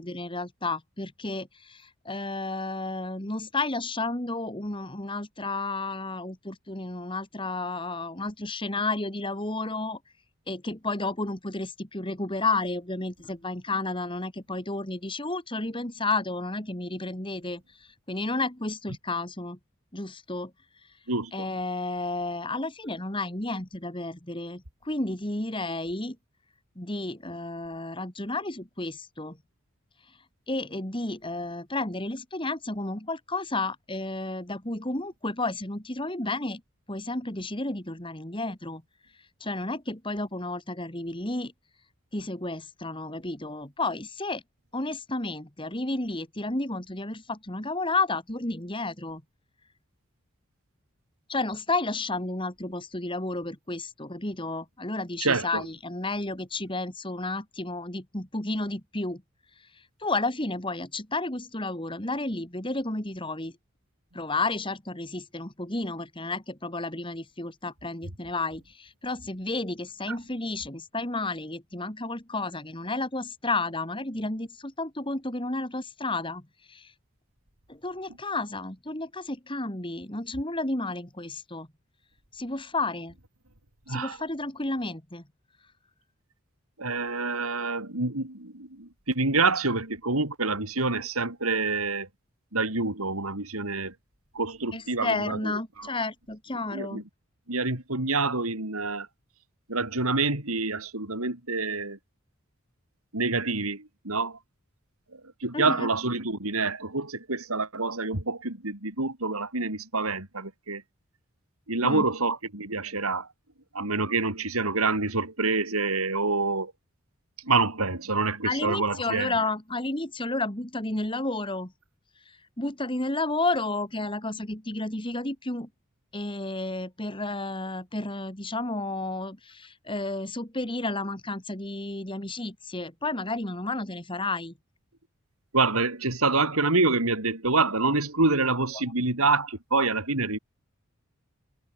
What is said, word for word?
in realtà, perché eh, non stai lasciando uno- un'altra opportunità, un'altra, un altro scenario di lavoro e che poi dopo non potresti più recuperare. Ovviamente se vai in Canada non è che poi torni e dici oh ci ho ripensato, non è che mi riprendete, quindi non è questo il caso, giusto? Eh, giusto. alla fine non hai niente da perdere, quindi ti direi di eh, ragionare su questo e, e di eh, prendere l'esperienza come un qualcosa eh, da cui comunque poi se non ti trovi bene puoi sempre decidere di tornare indietro. Cioè non è che poi dopo una volta che arrivi lì ti sequestrano, capito? Poi se onestamente arrivi lì e ti rendi conto di aver fatto una cavolata, torni indietro. Cioè non stai lasciando un altro posto di lavoro per questo, capito? Allora dici, Certo. sai, è meglio che ci penso un attimo, di, un pochino di più. Tu alla fine puoi accettare questo lavoro, andare lì, vedere come ti trovi, provare certo a resistere un pochino, perché non è che proprio alla prima difficoltà prendi e te ne vai, però se vedi che sei infelice, che stai male, che ti manca qualcosa, che non è la tua strada, magari ti rendi soltanto conto che non è la tua strada, torni a casa, torni a casa e cambi, non c'è nulla di male in questo. Si può fare, si può fare tranquillamente. Eh, ti ringrazio perché comunque la visione è sempre d'aiuto, una visione costruttiva come la Esterna, tua. certo, Mi, chiaro. mi- mi ha rinfognato in eh, ragionamenti assolutamente negativi, no? Eh, Più che altro Mhm. la solitudine, ecco, forse è questa la cosa che un po' più di, di tutto alla fine mi spaventa, perché il Mm. lavoro so che mi piacerà, a meno che non ci siano grandi sorprese o... Ma non penso, non è questa proprio All'inizio l'azienda. allora, all'inizio allora buttati nel lavoro, buttati nel lavoro che è la cosa che ti gratifica di più e per, eh, per, diciamo, eh, sopperire alla mancanza di, di amicizie. Poi magari mano a mano te ne farai. Guarda, c'è stato anche un amico che mi ha detto, guarda, non escludere la possibilità che poi alla fine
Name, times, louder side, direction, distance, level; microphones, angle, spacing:
voice 1, 0.0-10.0 10.5-17.6 18.1-19.6 19.9-20.5 21.3-26.2 26.8-29.4 30.5-36.6 36.9-38.8 39.4-41.5 42.1-44.4 44.7-49.2 51.3-59.2 60.0-63.5 64.1-76.9 77.7-81.7 82.3-83.1 83.9-85.2 94.7-97.0 105.5-105.9 111.8-112.1 118.4-121.7 122.3-125.7 126.1-134.5, left 2 dB, 25° left, 2.9 m, -32 dB
voice 2, 55.2-55.6 70.1-70.2 83.9-84.2 86.8-92.1 92.5-93.9 94.3-95.5 95.8-95.9 96.7-97.0 97.5-99.1 99.7-102.0 103.1-104.4 105.1-110.8 111.7-113.3 113.7-116.7 117.4-119.3 135.5-140.4, right 3 dB, 90° right, 4.8 m, -27 dB
head